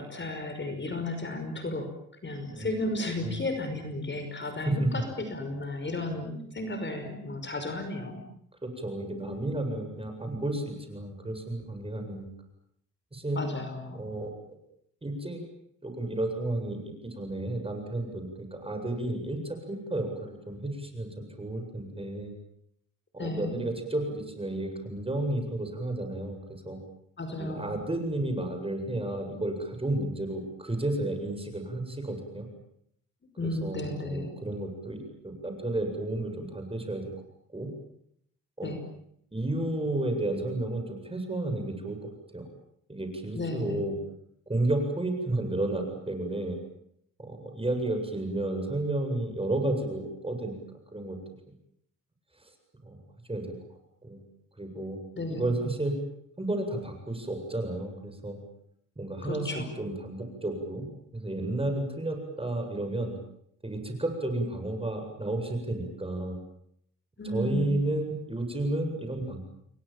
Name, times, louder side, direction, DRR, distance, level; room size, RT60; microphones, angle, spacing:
voice 1, 0.0-1.9 2.2-8.2 13.3-14.0 23.2-23.6 27.2-27.6 33.4-34.3 38.6-38.8 43.3-43.9 55.2-55.5 59.2-59.7 67.2-67.7, left 2 dB, 35° left, 7 dB, 5.6 m, -34 dB
voice 2, 8.6-12.3 13.1-13.4 13.9-14.6 15.0-15.4 15.8-22.3 23.1-26.8 27.4-32.5 33.4-37.1 37.5-37.7 38.6-38.8 39.3-42.5 42.9-43.9 44.5-46.6 47.2-51.2 52.4-52.5 52.8-53.0 53.3-53.5 54.0-54.2 54.6-55.0 55.3-55.9 56.4-58.4 59.0-59.5 59.8-60.8 61.1-63.2 63.6-66.4 67.2-69.4, right 1 dB, 15° right, 5 dB, 7.9 m, -32 dB
30.0 x 23.0 x 7.5 m, 0.71 s
cardioid pair, 105°, 33 cm